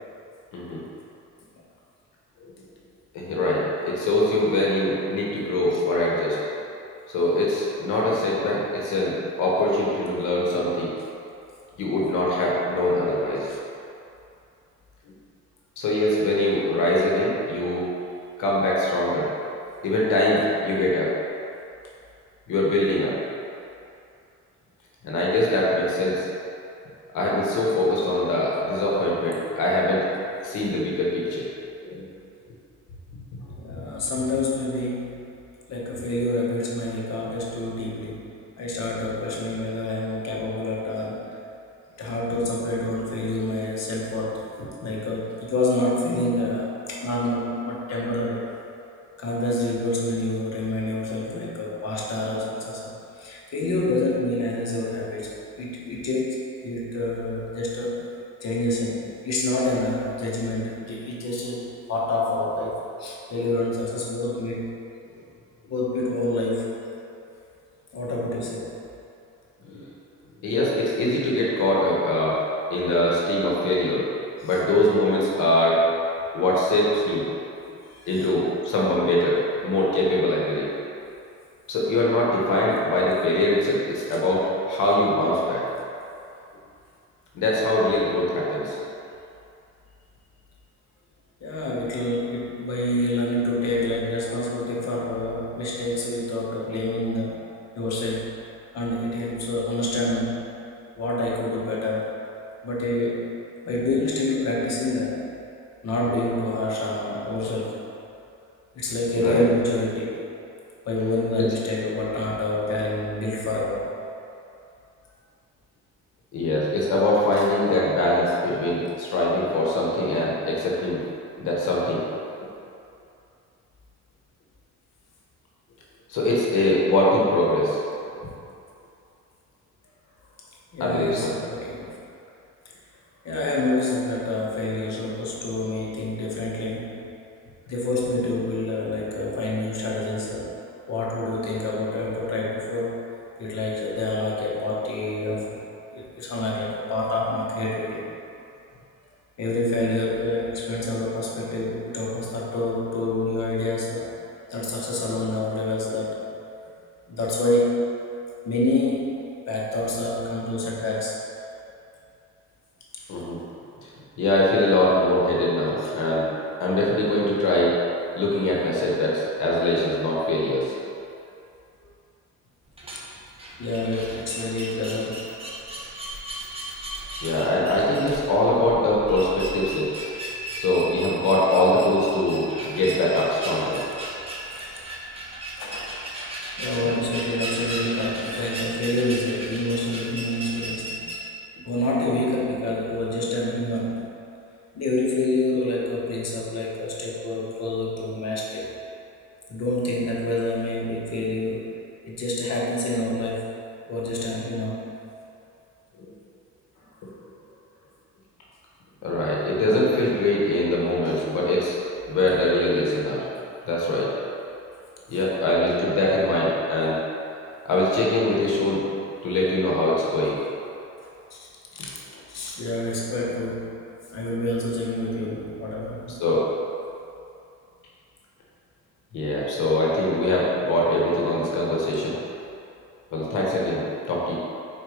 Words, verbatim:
Mhm. Right. It shows you where you need to grow or adjust. So it's not a setback, it's an opportunity to learn something you would not have known otherwise. So, yes, when you rise again, you come back stronger. Even time you get up, you are building up. And I guess that makes sense. I have been so focused on the disappointment, I haven't seen the bigger picture. Uh, sometimes maybe like a failure affects my like artist too deeply. I start uh, questioning whether I am capable at all. It's hard to separate one failure my self worth. Like uh, it was not feeling uh, normal but temporary. Conversely, reports when you remind yourself like a past or success. Failure doesn't mean erase your habits. It it just it uh, just uh, changes in. It's not a uh, judgment. It, it's just a part of our life. Failure and success both meet both meet our life. What about you say? Yes, it's easy to get caught up uh, in the sting of failure, but those moments are what shapes you into someone better, more capable, I believe. So you are not defined by the failure itself, it's about how you bounce back. That's how real growth happens. Yeah, it will it, by learning to take like responsibility for uh, mistakes without uh, blaming them yourself, and it helps uh, understand what I could do better. But uh, by doing still practicing that, not being too harsh on uh, yourself, it's like a Right. real maturity by owning the It's mistake but not uh, carrying guilt forever. yes, it's about finding that balance between striving for something and accepting that something. So it's a work in progress, I Yeah, believe it's so. okay. Yeah, I have noticed that uh, failure is supposed to me think differently. They forced me to build uh, like uh, find new strategies. Uh, what would you think about uh, to try before? It like they are like a party of it's not like a part of my creativity. Every failure uh, expands our perspective. It opens the door to new ideas. Uh, that success alone never levels that. That's why many bad thoughts uh, come to setbacks. Mhm. Yeah, I feel a lot more headed now, and I'm definitely going to try looking at my setbacks as lessons, not failures. Yeah, it's very pleasant. Yeah, and I think it's all about the perspective shift. So we have got all the tools to get back up stronger. Yeah, what you said is absolutely correct. Like a failure is a universal human experience. You are not a weaker because you are just a human. Every failure like uh, brings up like a step uh, closer to mastery. Don't think that whether may be failure. It just happens in our life. Or just a human. Right. It doesn't feel great in the moment, but it's where the real lesson are. That's right. Yep, I will keep that in mind and I will check in with you soon to let you know how it's going. Yeah, it's quite good. I will be also checking with you what happens. So, yeah, so I think we have got everything on this conversation. Well, thanks again. Talk to you.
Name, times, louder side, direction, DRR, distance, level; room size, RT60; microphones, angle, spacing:
voice 1, 3.1-6.4 7.1-10.9 11.8-13.5 15.8-17.9 18.4-19.3 19.8-21.1 22.5-23.2 25.0-26.3 27.1-30.2 30.4-31.4 31.8-32.0 69.6-69.8 70.4-72.4 72.7-74.0 74.4-75.9 76.3-77.3 78.1-80.7 81.7-85.6 87.3-88.8 109.2-109.4 116.3-121.0 121.4-122.0 126.1-127.8 130.8-131.3 135.6-135.7 163.1-163.4 163.8-163.9 164.2-166.3 166.6-167.8 168.2-170.7 177.2-179.9 180.5-183.8 186.8-186.9 206.0-206.1 209.0-211.8 212.1-213.3 213.6-214.1 215.1-217.0 217.6-218.8 219.2-220.4 226.2-226.4 229.1-232.2 233.1-234.4, left 1 dB, 85° left, -4 dB, 1.2 m, -23 dB
voice 2, 33.6-35.2 35.7-38.3 38.6-41.4 42.0-44.5 44.8-48.5 49.2-58.1 58.4-64.7 65.7-66.7 67.9-68.7 77.9-78.1 84.1-84.2 91.4-97.4 97.7-98.4 98.7-100.5 101.0-102.2 102.6-103.3 103.6-105.3 105.8-107.8 108.7-110.2 110.8-113.9 130.7-132.0 133.2-137.0 137.7-140.6 140.9-143.0 143.4-145.6 145.9-148.0 149.4-154.1 154.5-156.3 157.1-157.9 158.4-159.2 159.5-161.2 165.8-165.9 173.6-175.4 183.7-183.8 184.5-184.9 185.6-186.1 186.6-191.0 191.6-194.1 194.7-198.7 199.5-201.7 202.0-203.5 203.9-204.9 221.3-221.5 221.7-223.8 224.1-226.2, left 2 dB, 60° left, -3 dB, 1.2 m, -27 dB
sound 1, 172.7-191.2, right 1 dB, 20° right, 1.2 m, -35 dB
4.5 x 4.4 x 4.9 m, 2.7 s
cardioid pair, 90°, 30 cm